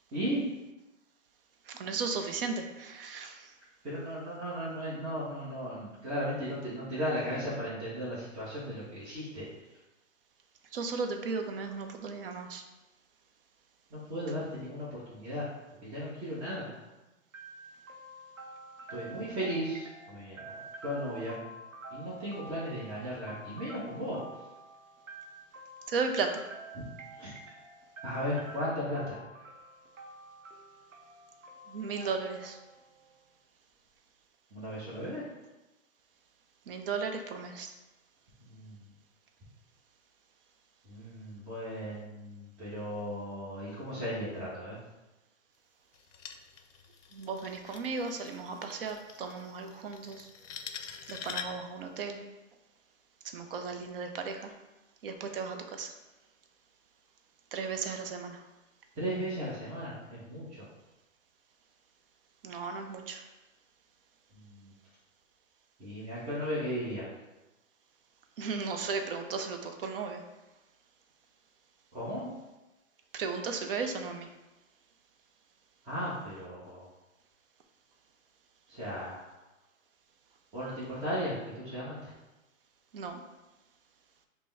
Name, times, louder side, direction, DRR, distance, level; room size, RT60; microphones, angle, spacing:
voice 1, 0.1-0.4 3.8-9.5 13.9-15.5 15.8-16.7 18.9-20.6 20.8-21.4 21.9-24.2 26.7-26.8 27.2-27.3 28.0-29.2 34.5-35.2 38.4-38.7 40.8-44.8 59.0-60.7 64.3-64.7 65.8-67.1 71.9-72.3 75.8-76.9 78.7-79.2 80.5-82.1, equal, 15° right, -10 dB, 0.9 m, -36 dB
voice 2, 1.7-3.5 10.7-12.6 25.9-26.4 31.7-32.6 36.7-37.7 47.1-50.3 51.1-52.2 53.2-54.5 55.0-55.9 57.5-58.4 62.4-63.2 68.4-70.2 73.1-74.3 82.9-83.2, right 4 dB, 45° right, 6 dB, 0.5 m, -35 dB
sound 1, 17.3-33.1, right 2 dB, 75° right, 0.8 m, -49 dB
sound 2, 45.9-51.7, left 6 dB, 65° left, 0.5 m, -45 dB
5.2 x 2.2 x 3.3 m, 1.1 s
hypercardioid pair, 135°, 40 cm